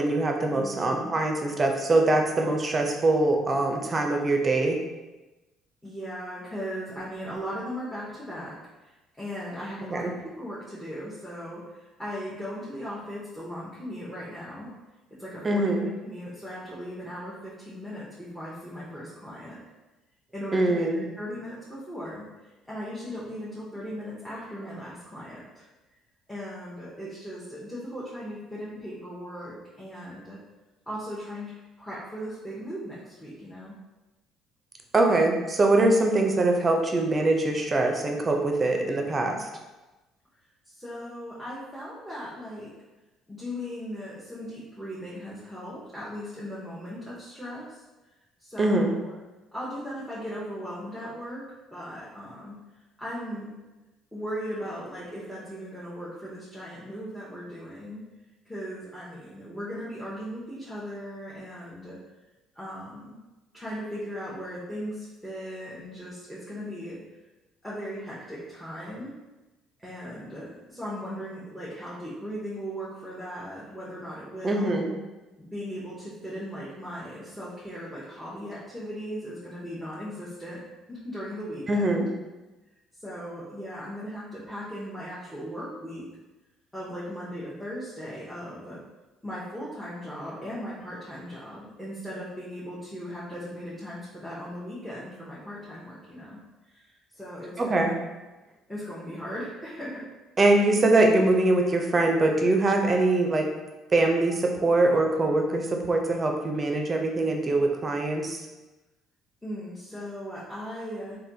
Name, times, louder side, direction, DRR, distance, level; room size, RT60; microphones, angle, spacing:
voice 1, 0.0-4.8 9.9-10.1 15.4-15.9 20.5-21.0 34.9-39.5 48.6-49.0 74.4-75.0 81.7-82.1 97.6-98.0 100.4-103.5 103.9-108.5, right 2 dB, 30° right, 3 dB, 0.5 m, -23 dB
voice 2, 0.6-1.1 5.8-8.5 8.8-14.7 15.2-19.6 20.3-25.6 26.3-30.4 30.9-33.7 40.6-42.7 43.3-47.8 48.4-49.2 49.5-51.4 51.7-52.6 53.0-53.5 54.1-58.0 58.4-62.0 62.5-63.2 63.5-67.0 67.6-69.1 69.8-74.8 75.4-80.6 80.9-82.1 83.0-86.1 86.7-88.8 89.2-96.4 96.6-98.0 98.7-100.0 109.4-111.2, equal, 5° left, -8 dB, 0.9 m, -38 dB
3.3 x 2.2 x 2.7 m, 1.1 s
supercardioid pair, 70°, 0 cm